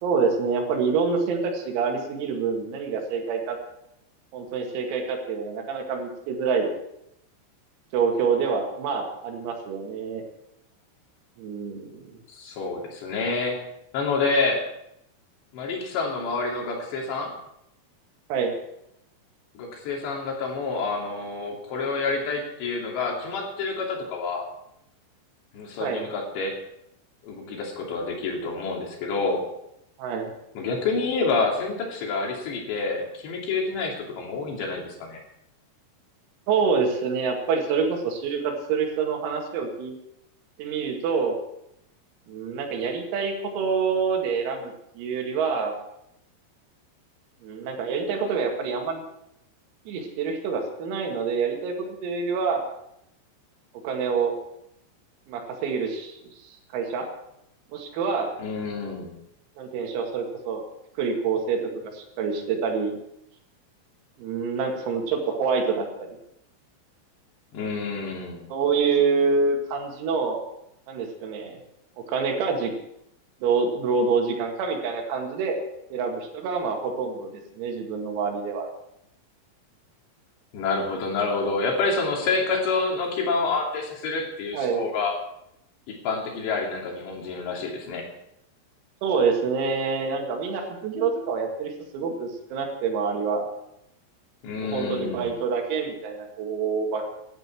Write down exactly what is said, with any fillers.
そうですね。やっぱりいろんな選択肢がありすぎる分、何が正解か、本当に正解かっていうのがなかなか見つけづらい状況では、まあ、ありますよね。うん、そうですね。なので、まあ、力さんの周りの学生さん、はい、学生さん方も、あのこれをやりたいっていうのが決まってる方とかは、それに向かって動き出すことができると思うんですけど、はい、逆に言えば選択肢がありすぎて決めきれてない人とかも多いんじゃないですかね。そうですね。やっぱりそれこそ就活する人の話を聞いてみると、なんかやりたいことで選ぶっていうよりは、なんかやりたいことがやっぱりあんまりはっきりしてる人が少ないので、やりたいことというよりは、お金を、まあ、稼げる会社、もしくは、うん、なんていうんでしょう、それこそ福利厚生とかがしっかりしてたり、うん、なんかそのちょっとホワイトだったり、うん、そういう感じの、なんですかね、お金か労働時間かみたいな感じで選ぶ人がまあほとんどですね、自分の周りでは。なるほどなるほど。やっぱりその生活の基盤を安定させるっていう思考が一般的であり、なんか日本人らしいですね。そうですね。なんかみんな副業とかをやってる人すごく少なくて、周りは本当にバイトだけみたいな、こう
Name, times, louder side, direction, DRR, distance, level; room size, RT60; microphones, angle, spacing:
voice 1, 0.0-3.6 4.3-6.7 7.9-10.2 11.4-12.1 18.3-18.5 25.8-26.0 30.0-30.3 36.5-39.9 40.6-41.4 42.3-45.7 47.4-49.0 49.9-51.7 52.0-52.6 53.8-54.3 55.3-56.2 56.4-57.1 57.7-58.3 59.6-60.6 61.0-61.6 61.9-63.0 64.2-66.2 68.5-70.4 70.9-71.6 72.1-72.7 73.4-75.6 75.9-77.3 77.6-78.7 84.5-84.8 89.0-93.5 94.6-97.0, right 5 dB, 90° right, 2 dB, 4.9 m, -26 dB
voice 2, 12.3-13.6 13.9-14.7 15.5-17.3 19.5-24.5 25.5-26.6 27.2-29.4 30.5-35.2 58.4-59.1 67.5-68.4 80.5-85.1 85.9-88.1 94.4-95.3, left 4 dB, 60° left, 0 dB, 4.8 m, -28 dB
18.0 x 12.0 x 4.6 m, 0.80 s
omnidirectional pair, 5.9 m